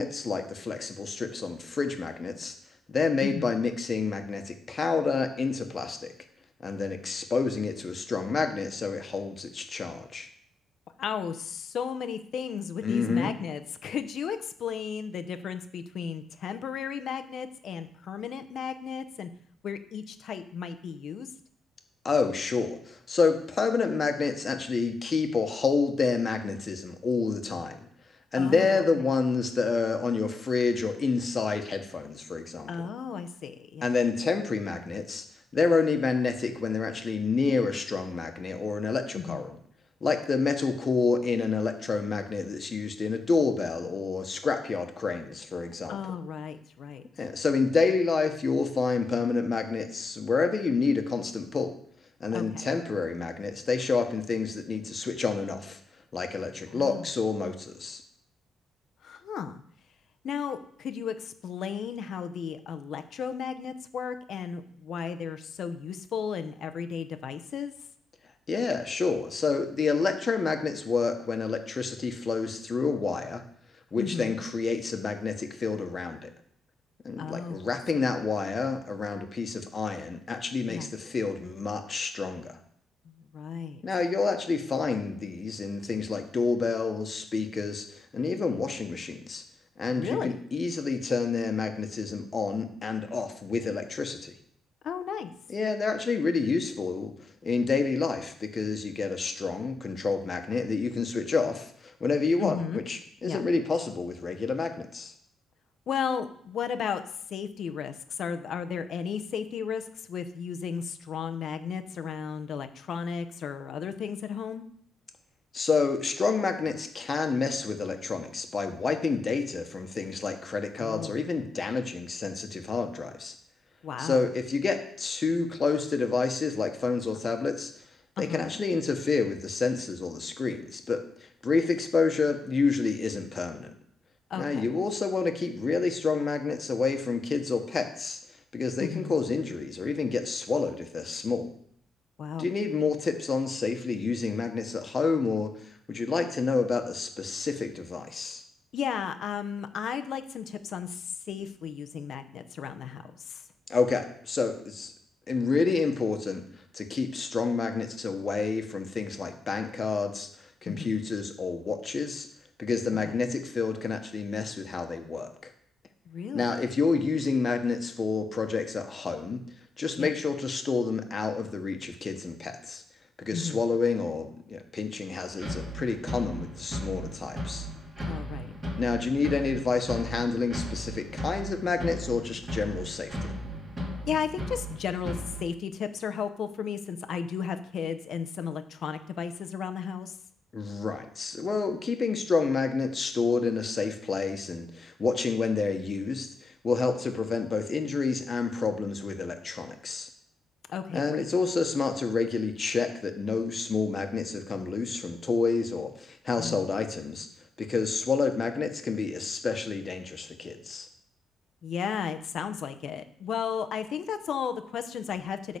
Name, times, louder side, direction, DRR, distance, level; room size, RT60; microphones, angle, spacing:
voice 1, 0.0-2.5 2.9-6.1 6.6-10.3 12.8-13.3 22.0-27.9 28.3-32.7 33.8-35.2 35.5-39.5 40.0-46.0 47.2-51.8 52.2-55.8 56.1-58.0 68.5-73.4 73.9-76.3 77.0-82.6 83.8-89.4 89.8-94.3 95.5-97.1 97.4-105.1 115.5-123.3 124.0-127.7 128.2-133.7 134.4-138.2 138.5-141.5 142.4-145.5 145.9-148.4 153.7-154.9 155.3-156.5 156.7-160.3 160.6-162.3 162.6-165.5 166.3-169.4 169.8-172.8 173.2-177.7 178.7-183.2 190.5-200.1 200.9-207.3 207.6-210.9, left 4 dB, 40° left, 6 dB, 1.3 m, -29 dB
voice 2, 3.2-3.5 11.0-19.3 19.6-21.3 28.4-28.9 32.7-33.9 39.2-39.4 45.9-47.0 52.3-52.7 56.7-57.0 59.0-59.6 60.2-67.7 74.0-74.4 77.2-77.6 80.7-80.9 83.0-83.8 89.9-90.3 94.8-95.3 102.4-102.8 103.2-103.4 105.9-107.0 107.3-114.7 120.8-121.2 123.8-124.3 128.2-128.5 134.3-134.7 138.8-139.2 142.2-142.5 148.7-153.4 160.7-161.0 163.0-163.2 166.1-166.6 170.0-170.1 173.3-173.6 178.0-178.5 184.1-190.2 200.7-201.3 206.4-206.7 211.6-215.6, left 7 dB, 65° left, 9 dB, 0.8 m, -34 dB
sound 1, 175.4-185.4, equal, 25° right, 2.6 m, -36 dB
10.5 x 3.9 x 6.9 m, 0.66 s
cardioid pair, 90°, 0 cm